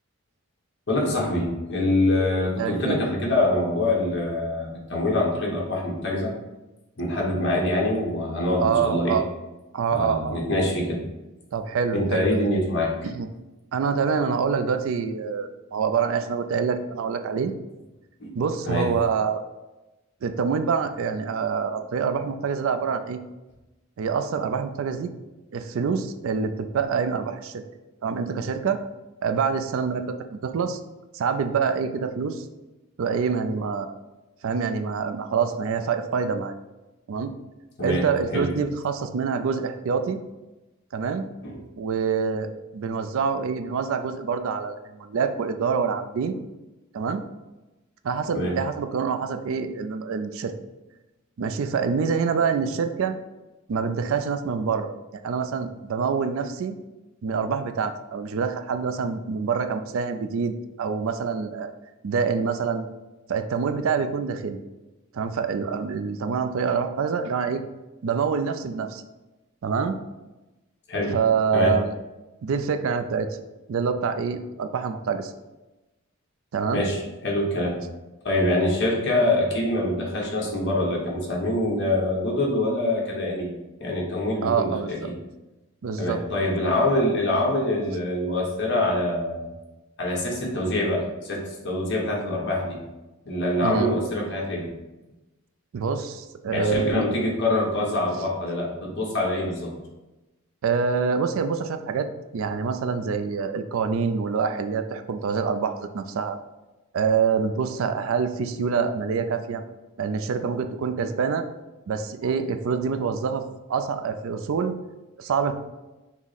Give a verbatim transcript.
بقول لك يا صاحبي ال- كنت قلت لك قبل كده على موضوع ال- التمويل عن طريق الارباح المحتجزه. نحدد ميعاد يعني وهنقعد ان شاء اه الله اه ايه. اه اه آه نتناقش فيه كده. طب حلو انت ايه حلو ده. دنيته معاك؟ انا تمام، انا هقول لك دلوقتي. آه، هو عباره عن ايه عشان انا كنت قايل لك ان انا هقول لك عليه. بص، هو تمام. التمويل بقى يعني آه عن طريق ارباح محتجزه ده عباره عن ايه. هي اصلا الارباح المحتجزه دي الفلوس اللي بتتبقى ايه من ارباح الشركه. تمام، انت كشركه آه بعد السنه الماليه بتاعتك ما تخلص ساعات بتبقى ايه كده فلوس، تبقى ايه يعني ما فاهم يعني ما, ما خلاص ما هي فا- فايده معاك. تمام، انت تمام الفلوس حلو. دي بتخصص منها جزء احتياطي. تمام، وبنوزعه ايه بنوزع جزء برضه على الملاك والاداره والعاملين. تمام، على حسب ايه تمام. حسب القانون او حسب ايه ال- الشركه. ماشي، فالميزه هنا بقى ان الشركه ما بتدخلش ناس من بره. يعني انا مثلا بمول نفسي من الارباح بتاعتي، او مش بدخل حد مثلا من بره كمساهم جديد او مثلا دائن مثلا. فالتمويل بتاعي بيكون داخلي. تمام، فالتمويل عن طريق الارباح المحتجزه اللي هو ايه، بمول نفسي بنفسي. تمام، ف حلو. تمام. دي الفكره يعني بتاعتها. ده اللي هو بتاع ايه الارباح المحتجزه. تمام. ماشي، حلو الكلام. طيب يعني الشركه اكيد ما بتدخلش ناس من بره، لا كمساهمين آه، جدد ولا كدائنين، يعني التمويل اه بيكون اه داخلي بالظبط. اكيد. تمام. بالظبط. طيب العوامل العوامل المؤثره على على سياسه التوزيع بقى، سياسه التوزيع بتاعت الارباح دي، العوامل امم المؤثره بتاعتها ايه؟ بص يعني الشركة آه لما تيجي تقرر توزع أرباح ولا لأ، بتبص على إيه بالظبط؟ آه بص، هي بص على شويه حاجات يعني مثلا زي القوانين واللوائح اللي هي بتحكم توزيع الارباح ذات نفسها. آه بتبص هل في سيوله ماليه كافيه، لان الشركه ممكن تكون كسبانه بس ايه الفلوس دي متوظفه في أص... في اصول صعب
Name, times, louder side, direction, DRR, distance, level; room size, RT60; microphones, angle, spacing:
voice 1, 0.9-6.3 7.0-9.2 9.9-11.0 11.9-12.9 18.2-18.3 18.7-18.9 37.8-38.5 41.4-41.6 48.3-48.5 70.9-71.2 71.5-71.8 76.7-77.8 78.2-83.5 83.8-85.1 86.0-89.5 90.0-92.8 93.3-94.7 96.5-99.7, left 1 dB, 50° left, -2 dB, 1.1 m, -25 dB
voice 2, 2.6-3.0 8.6-9.3 9.7-10.4 11.5-12.4 13.0-13.3 13.7-17.5 18.4-19.4 20.2-23.2 24.0-25.1 25.5-27.6 28.0-28.8 29.2-30.0 30.3-30.8 31.1-32.4 33.0-34.0 34.4-36.5 37.1-37.3 37.8-40.2 40.9-41.3 41.8-46.4 46.9-47.2 48.0-50.5 51.4-53.2 53.7-54.9 55.2-56.7 57.2-61.7 62.0-62.8 63.3-64.6 65.1-67.6 68.0-69.0 69.6-70.0 71.1-71.9 72.4-73.3 73.7-75.3 76.5-76.9 84.4-85.1 85.8-86.2 93.6-93.9 95.7-97.1 100.6-102.1 102.3-106.4 106.9-109.6 110.0-111.4 111.9-113.4 113.7-114.8 115.2-115.5, right 6 dB, 65° right, 9 dB, 0.3 m, -26 dB
5.9 x 2.1 x 4.1 m, 1.0 s
head